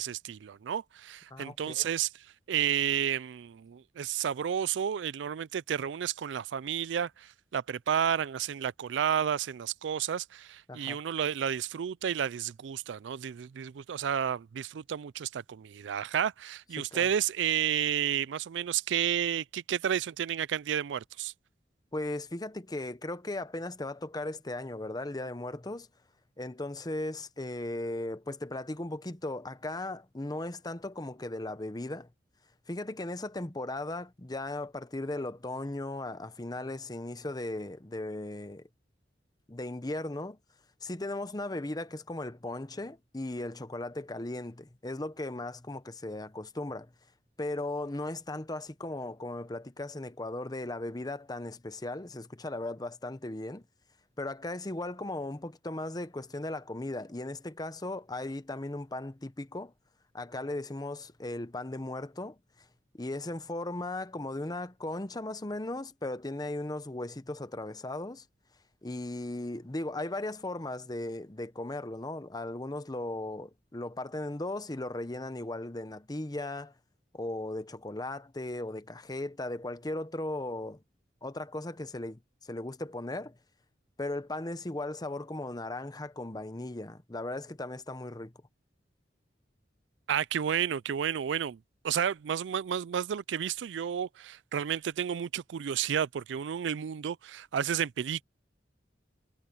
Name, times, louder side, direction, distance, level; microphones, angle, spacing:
voice 1, 0.0-2.1 2.5-21.3 90.1-91.6 91.8-98.2, right 9 dB, 90° right, 0.4 m, -31 dB
voice 2, 1.3-1.9 10.7-11.0 16.8-17.1 21.9-25.9 26.4-32.1 32.7-38.7 39.5-40.4 40.8-46.9 47.4-53.6 54.2-59.7 60.1-62.4 63.0-68.3 68.8-76.7 77.1-80.8 81.2-83.4 84.0-88.3, left 2 dB, 20° left, 0.9 m, -37 dB
head